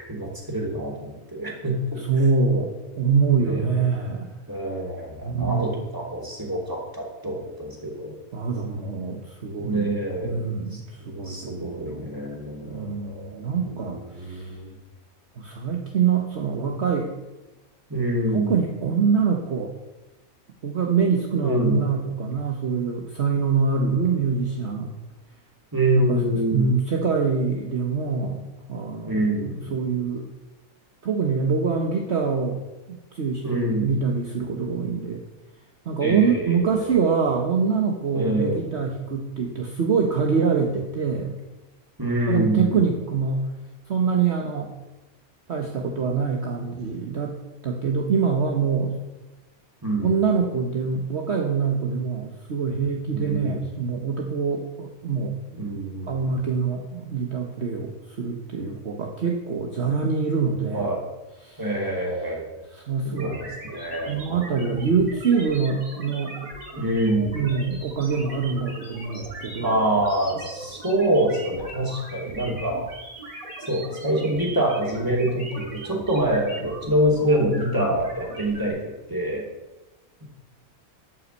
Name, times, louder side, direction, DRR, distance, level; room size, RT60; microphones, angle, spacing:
voice 1, 0.1-1.8 3.4-3.7 4.5-8.1 9.6-10.8 11.1-13.4 13.7-14.7 17.9-18.5 21.4-21.8 25.7-26.7 29.1-29.6 33.4-34.0 36.0-37.0 38.1-38.6 42.0-42.7 49.8-50.1 53.1-53.6 55.6-56.3 60.7-61.0 61.6-62.4 63.0-64.1 66.8-67.5 69.6-72.8 73.7-78.8 79.1-79.4, right 1 dB, 15° right, -2 dB, 2.9 m, -26 dB
voice 2, 2.1-4.4 5.2-5.7 8.3-9.9 10.2-12.2 12.7-14.5 15.4-17.1 18.3-19.7 20.6-24.9 26.0-26.2 26.5-30.3 31.0-32.6 32.9-35.2 35.8-41.4 42.3-43.5 43.9-44.7 45.5-47.4 47.6-48.9 50.0-55.7 56.1-57.9 58.2-60.9 61.4-61.6 62.7-63.4 64.1-66.4 67.3-69.8, right 5 dB, 50° right, 1 dB, 1.4 m, -25 dB
sound 1, 63.2-78.7, right 2 dB, 70° right, 3.6 m, -40 dB
13.0 x 5.7 x 8.0 m, 1.1 s
omnidirectional pair, 1.5 m